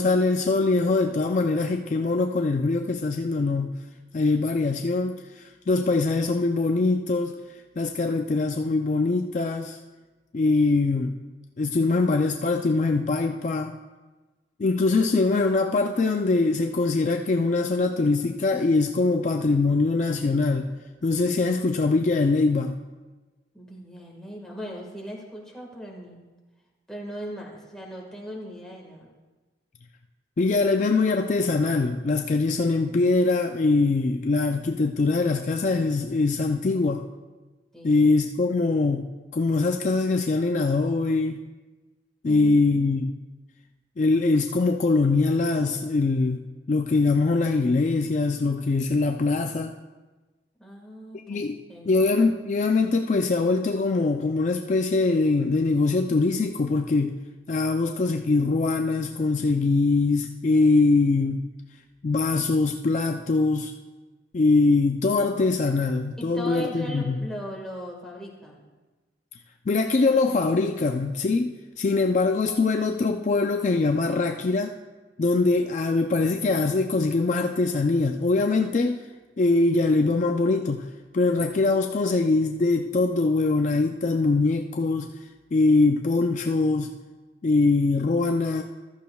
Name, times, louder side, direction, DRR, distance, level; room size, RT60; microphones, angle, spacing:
voice 1, 0.0-3.7 4.1-7.3 7.8-9.8 10.3-11.2 11.6-13.7 14.6-20.7 21.0-22.8 30.4-37.0 37.8-41.4 42.2-43.1 44.0-49.7 51.3-51.6 51.9-57.2 57.5-61.5 62.0-63.7 64.3-67.2 69.7-74.8 75.2-79.0 79.4-80.9 81.1-85.1 85.5-86.9 87.4-88.6, left 3 dB, 40° left, 5 dB, 0.4 m, -23 dB
voice 2, 23.5-26.2 26.9-29.1 37.7-38.1 42.3-42.7 50.6-51.4 51.7-52.0 66.2-68.6, equal, 5° left, -2 dB, 1.6 m, -38 dB
14.5 x 13.0 x 2.3 m, 1.2 s
head